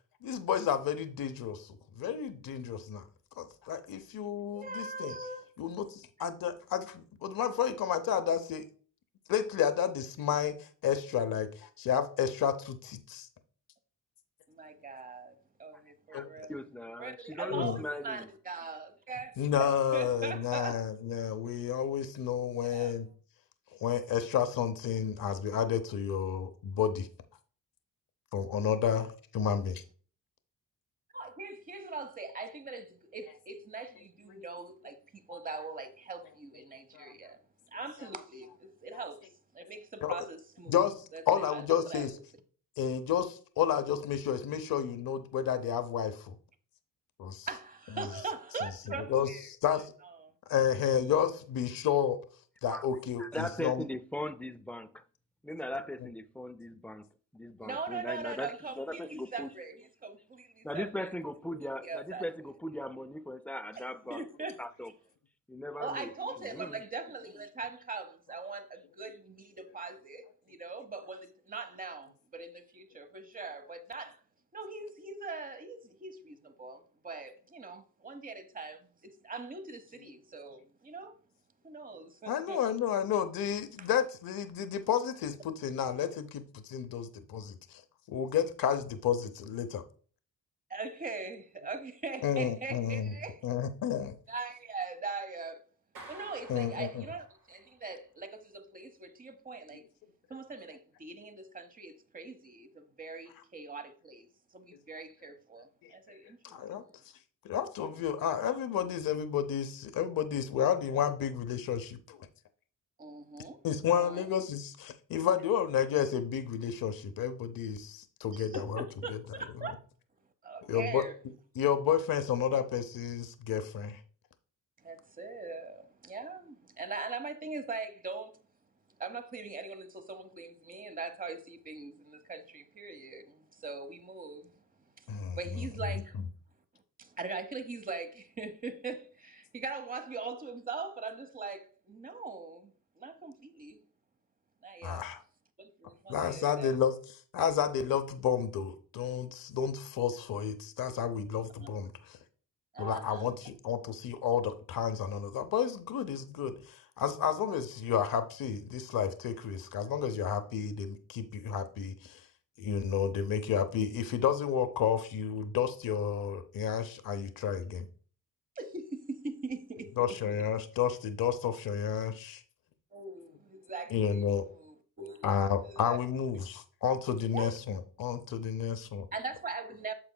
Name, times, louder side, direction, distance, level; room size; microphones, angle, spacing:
voice 1, 0.2-1.7 2.0-3.0 3.4-5.2 5.6-8.6 9.3-13.3 16.1-16.3 17.5-17.8 19.4-23.1 23.8-27.1 28.3-29.8 34.3-34.5 35.3-35.4 36.9-37.1 40.0-40.2 40.7-42.1 42.8-46.4 47.2-47.5 48.0-48.1 49.1-49.3 49.6-49.9 50.5-52.2 52.6-53.8 82.3-87.8 88.1-89.8 92.2-93.1 93.4-94.2 96.5-97.0 106.4-106.8 107.4-112.3 113.6-119.2 120.7-121.0 121.6-124.0 135.1-135.4 144.8-145.2 146.1-147.0 147.3-152.2 152.8-162.2 162.6-167.9 170.0-172.4 173.9-174.5 175.2-179.1, left 8 dB, 70° left, 0.8 m, -31 dB
voice 2, 4.5-5.5 14.5-15.3 15.6-16.5 17.0-20.8 22.7-23.0 31.1-37.4 37.7-39.3 39.5-40.8 41.1-42.2 47.5-49.5 50.0-50.3 57.6-61.1 61.8-62.3 63.8-63.9 64.1-64.6 65.8-74.2 74.5-81.1 81.6-82.6 83.8-83.9 90.7-93.5 94.3-95.6 96.1-99.8 100.3-104.3 104.5-106.4 106.7-106.9 113.0-113.6 113.9-114.3 118.3-119.8 120.4-121.1 124.8-128.4 129.0-134.5 135.0-135.1 135.3-136.2 137.0-142.7 143.0-143.8 144.6-145.1 145.6-146.7 151.6-151.7 152.7-153.3 159.8-159.9 168.6-170.2 172.9-175.3 175.6-176.0 177.3-177.5 179.1-179.9, right 4 dB, 25° right, 0.9 m, -41 dB
voice 3, 16.1-18.3 52.7-52.8 53.2-55.0 55.4-59.5 60.6-64.2 64.6-64.9 65.5-66.1 66.4-66.8, left 1 dB, 5° left, 0.4 m, -39 dB
Clapping, 95.9-97.7, right 2 dB, 90° right, 3.2 m, -51 dB
8.7 x 7.0 x 2.2 m
cardioid pair, 110°, 36 cm